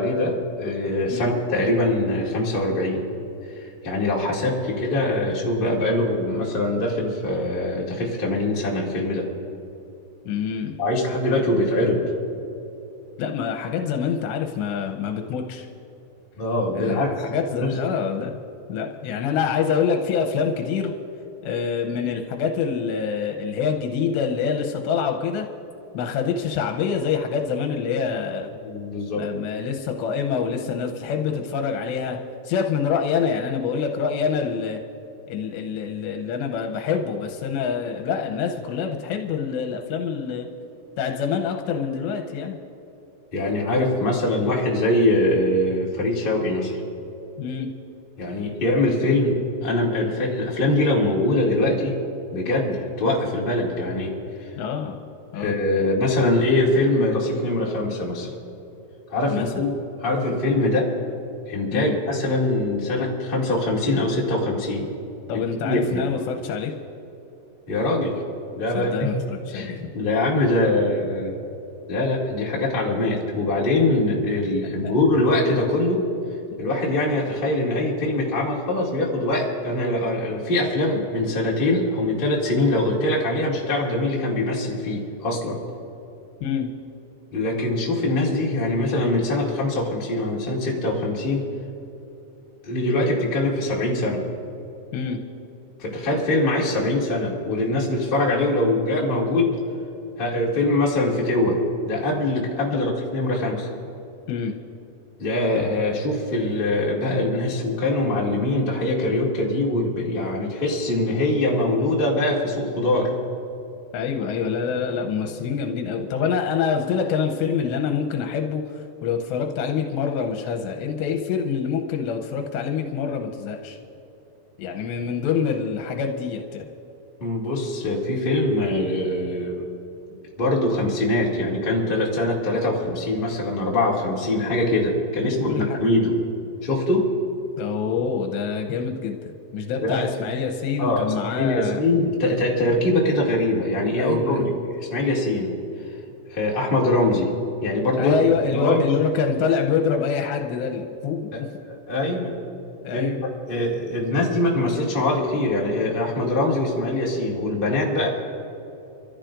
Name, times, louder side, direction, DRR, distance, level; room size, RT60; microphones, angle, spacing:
voice 1, 0.0-3.0 3.5-9.3 10.8-12.0 16.4-17.2 17.5-17.7 28.6-29.3 43.3-46.7 48.2-52.0 52.3-54.1 54.4-54.5 55.3-58.3 59.1-59.7 60.0-60.9 61.5-64.9 65.3-66.0 67.7-68.2 68.6-68.9 69.5-71.3 71.9-76.0 76.6-85.6 87.3-91.5 92.6-94.2 95.8-99.5 100.2-101.6 101.8-103.7 105.2-113.1 127.2-129.7 130.4-136.2 136.6-137.1 139.8-140.0 140.8-144.4 144.9-145.5 146.3-147.3 147.6-148.8 151.3-151.4 151.7-152.4 152.9-153.2 153.5-158.1, left 2 dB, 25° left, -4 dB, 1.2 m, -23 dB
voice 2, 10.3-10.8 13.2-15.7 16.7-18.4 18.7-21.0 21.4-25.5 25.9-28.5 29.2-32.2 32.5-34.8 35.3-40.5 41.0-42.6 47.4-47.7 54.6-55.0 55.3-55.6 59.3-59.5 61.7-62.0 65.3-66.7 68.7-69.8 74.8-74.9 86.4-86.7 94.9-95.2 102.7-102.8 104.3-104.5 113.9-123.8 124.6-126.7 135.2-135.8 137.6-141.8 144.0-144.5 148.0-151.3 152.8-153.2, left 6 dB, 90° left, 3 dB, 2.9 m, -26 dB
26.5 x 14.5 x 2.6 m, 2.9 s
omnidirectional pair, 5.1 m